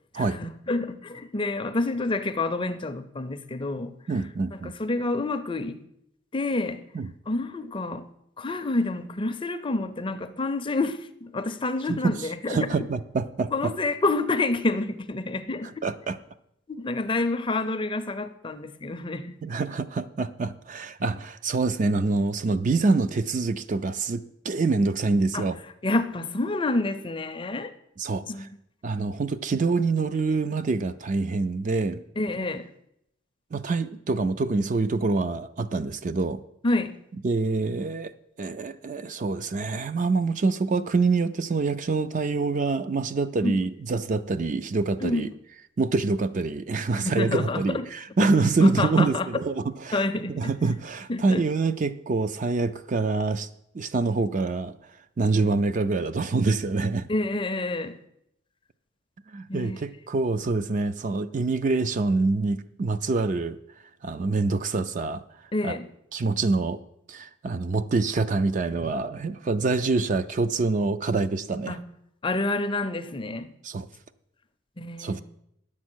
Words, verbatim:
はい。で、私にとっては結構アドベンチャーだったんですけど、うん、うん、なんかそれがうまくいって、うん。あ、なんか海外でも暮らせるかもって、なんか単純に、私単純なんで、この成功体験だけで、なんかだいぶハードルが下がったんですけどね。あ、そうですね。あの、そのビザの手続きとかすっげえめんどくさいんですあ、よ。やっぱそうなんですね。そう。うん、あの、本当軌道に乗るまでが大変で、ええ、まあ、タイとかも特にそういうところはあったんですけど、ええ、はい。で、えーそうですね。まあまあもちろんそこは国によってその役所の対応がマシだったうん、り、雑だったり、ひどかっうん。たり、もっとひどかったり、まあ最悪だったり、あのすると思うんですけど、はい。タイは結構最悪からし下の方から何十番目かぐらいだと思うんですよね。ええ、えで、結え構そうですね、そのイミグレーションにまつわるあのめんどくささ、えあ、え、気持ちの、あの持っていき方みたいのは、やっぱ在住者共通の課題でしたね。あ、あるあるなんですね。そう、そう。ええ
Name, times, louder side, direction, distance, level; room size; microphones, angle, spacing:
voice 1, 0.1-3.9 4.5-5.8 6.3-6.9 7.3-8.1 8.4-12.7 13.5-15.7 16.7-19.4 25.3-25.4 25.8-27.7 28.3-28.5 32.2-32.7 36.6-37.0 43.4-43.6 45.0-45.3 47.0-47.8 48.6-49.3 49.9-50.4 51.1-51.4 57.1-58.0 59.5-59.8 65.5-65.9 71.7-71.8 72.2-73.5 74.8-75.2, left 2 dB, 25° left, 0.5 m, -28 dB
voice 2, 4.1-4.7 6.9-7.1 11.9-13.7 15.8-16.2 19.4-25.6 28.0-28.5 28.8-32.0 33.5-36.4 37.2-38.1 38.4-45.3 45.8-50.0 50.3-53.5 53.7-54.7 55.2-57.1 59.3-63.6 64.0-65.2 65.6-65.8 66.1-66.8 67.1-71.8 73.6-73.9 75.0-75.2, right 3 dB, 35° right, 0.4 m, -26 dB
10.0 x 7.4 x 6.2 m
head